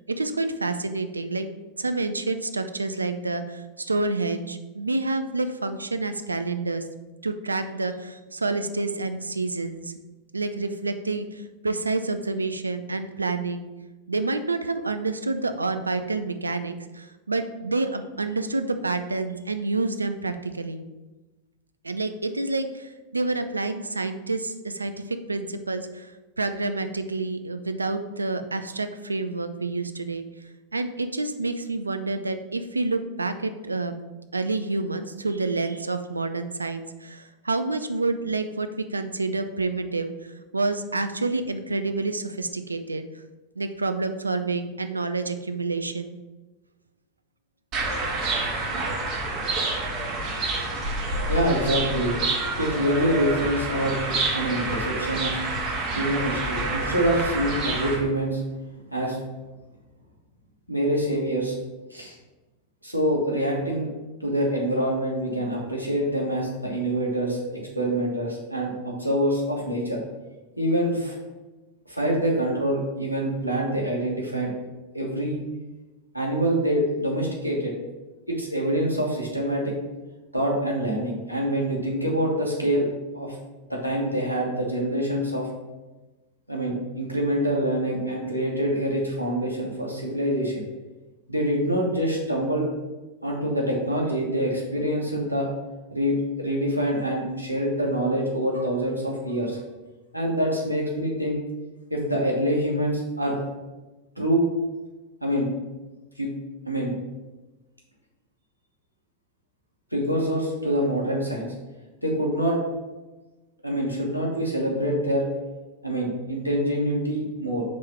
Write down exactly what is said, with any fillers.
It is quite fascinating. Like some ancient structures like the Stonehenge may have like function as calendars to track the solstice and seasons, like reflecting precise observation and planning. They might not have understood the orbital mechanics, but they um, understood the patterns and used them practically. And like it is like they were applying scientists scientific principles programmatically uh, without the abstract framework we use today. And it just makes me wonder that if we look back at uh, early humans through the lens of modern science, how much would like what we consider primitive was actually incredibly sophisticated, like problem solving and knowledge accumulation. Yeah, exactly. It really reflects our um, perception of human history. Instead of seeing early humans as mere saviors, so reacting to their environment, we can appreciate them as the innovators, experimenters, and observers of nature. Even f- fire they control, even plant they identify, and every animal they domesticated. It's evidence of systematic thought and learning. And when you think about the scale of the time they had, the generations of, I mean, incremental learning and created a rich foundation for civilization. They did not just stumble onto the technology, they experienced the re- redefined and shared the knowledge over thousands of years. And that makes me think, if the early humans are true, I mean, you, I mean, precursors to the modern science, they could not, I mean, should not we celebrate their, I mean, ingenuity more?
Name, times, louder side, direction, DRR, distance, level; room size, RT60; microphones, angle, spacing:
voice 1, 0.1-1.5 1.8-6.8 7.2-9.9 10.3-13.7 14.1-20.8 21.8-26.1 26.4-30.2 30.7-33.9 34.3-43.1 43.6-46.2, right 3 dB, 80° right, 9 dB, 0.4 m, -28 dB
sound 1, 47.7-58.0, right 2 dB, 35° right, 1.5 m, -28 dB
voice 2, 51.3-52.2 52.6-53.9 54.3-55.5 55.9-58.4 58.9-59.2 60.7-61.5 61.9-62.1 62.8-63.9 64.2-70.0 70.6-71.2 71.9-74.5 74.9-75.4 76.1-77.7 78.3-79.8 80.3-82.9 83.1-83.4 83.7-85.5 86.5-90.6 91.3-92.7 93.2-95.5 95.9-99.6 100.1-101.4 101.9-103.4 104.2-104.5 105.2-105.5 106.2-106.3 106.6-106.9 109.9-111.5 112.0-112.6 113.6-115.2 115.8-117.6, equal, 90° left, -2 dB, 1.4 m, -25 dB
5.1 x 3.6 x 5.5 m, 1.1 s
figure-of-eight pair, 90°, 0 cm